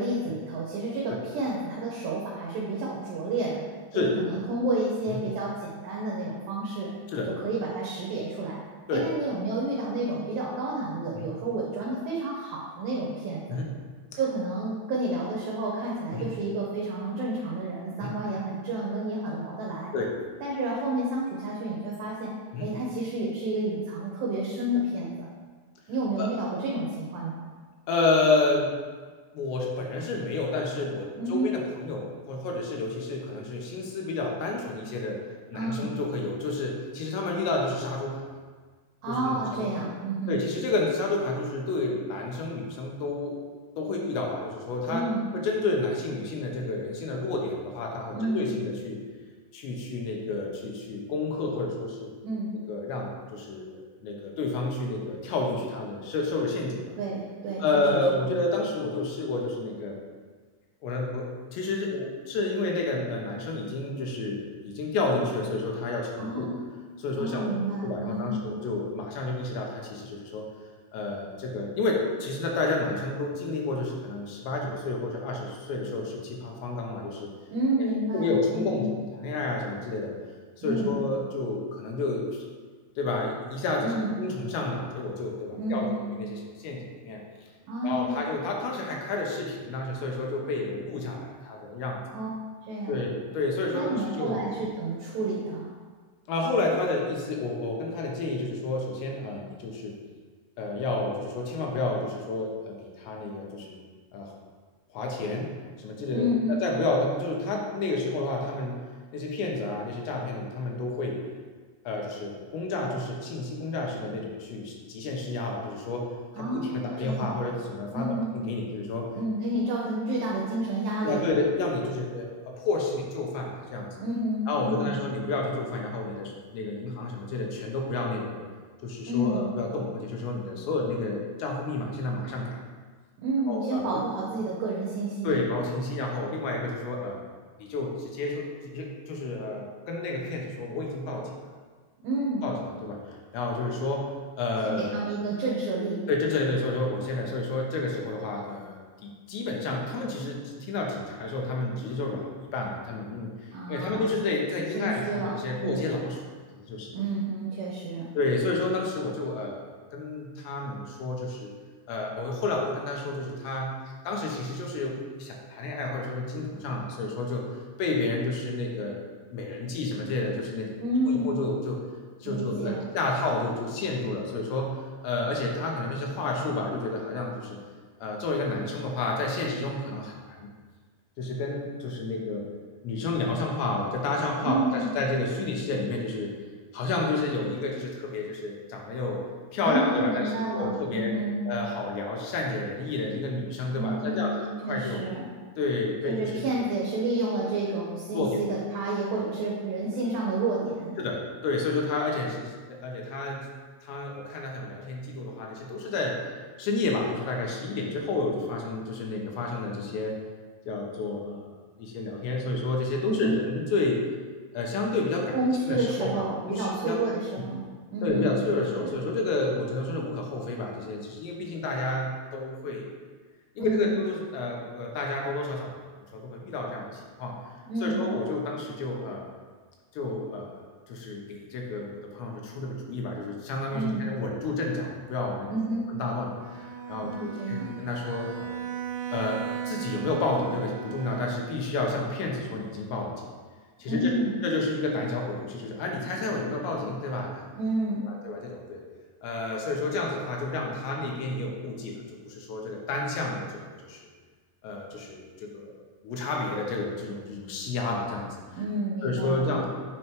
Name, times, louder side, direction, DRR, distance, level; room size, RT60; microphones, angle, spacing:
voice 1, 0.0-3.6 3.9-6.9 7.4-8.6 8.9-13.5 14.1-19.9 20.4-22.3 22.6-25.3 25.9-27.5 31.2-31.5 35.5-35.9 39.0-40.4 44.9-45.3 48.1-48.5 52.2-52.5 57.0-58.0 58.2-58.3 66.2-66.6 67.2-68.4 77.5-78.9 80.6-81.0 83.8-84.1 85.6-86.1 87.7-88.2 92.1-92.3 92.7-93.0 93.7-95.7 106.1-106.6 116.3-117.3 117.9-118.3 119.2-121.3 124.0-125.0 129.0-129.5 133.2-135.3 142.0-142.5 144.6-146.0 153.5-154.1 154.7-155.8 156.9-158.1 170.8-171.4 172.3-172.8 184.4-185.0 189.6-191.4 193.7-195.3 196.0-201.0 213.0-213.4 215.3-217.6 217.9-218.9 223.6-223.9 227.7-228.1 233.7-234.0 235.5-235.9 237.0-237.7 243.9-244.4 247.6-248.1 258.5-259.6, right 2 dB, 75° right, -4 dB, 2.3 m, -30 dB
voice 2, 27.9-28.7 29.3-35.2 35.5-38.3 39.1-39.7 40.3-43.4 43.8-45.1 45.3-49.0 49.5-52.1 52.7-53.7 54.0-56.8 57.6-60.0 60.8-66.5 67.0-67.5 67.8-70.4 70.9-77.3 77.8-78.9 79.2-80.1 80.6-82.4 83.0-87.2 87.8-92.0 92.9-94.3 96.3-99.9 100.6-103.8 104.1-104.3 104.9-105.5 105.8-108.8 109.1-111.2 111.9-116.1 116.3-119.1 121.0-123.9 124.5-128.3 128.8-132.6 133.4-134.0 135.2-137.3 137.6-141.3 142.4-144.9 146.1-152.2 152.5-153.3 153.7-156.2 156.5-156.9 158.1-159.6 159.9-161.5 161.9-163.7 164.1-167.4 167.8-169.0 169.3-170.8 171.1-171.8 172.2-174.7 175.0-177.6 178.0-180.5 181.2-182.4 182.8-186.3 186.7-189.2 189.5-191.1 191.5-195.0 195.6-196.4 198.1-198.4 201.0-203.5 203.8-206.2 206.6-210.1 210.7-211.5 211.8-214.0 214.5-215.4 215.6-217.0 217.4-217.5 218.0-222.9 223.6-225.7 226.1-227.3 227.8-229.3 229.9-230.6 230.9-235.6 235.9-236.3 236.5-238.5 239.1-243.1 243.8-244.1 244.4-247.4 248.0-248.8 249.2-254.1 254.6-258.6 259.0-259.7, left 3 dB, 90° left, 0 dB, 3.2 m, -30 dB
Bowed string instrument, 236.4-241.7, right 9 dB, 90° right, 2.1 m, -37 dB
9.1 x 3.2 x 4.5 m, 1.5 s
omnidirectional pair, 4.9 m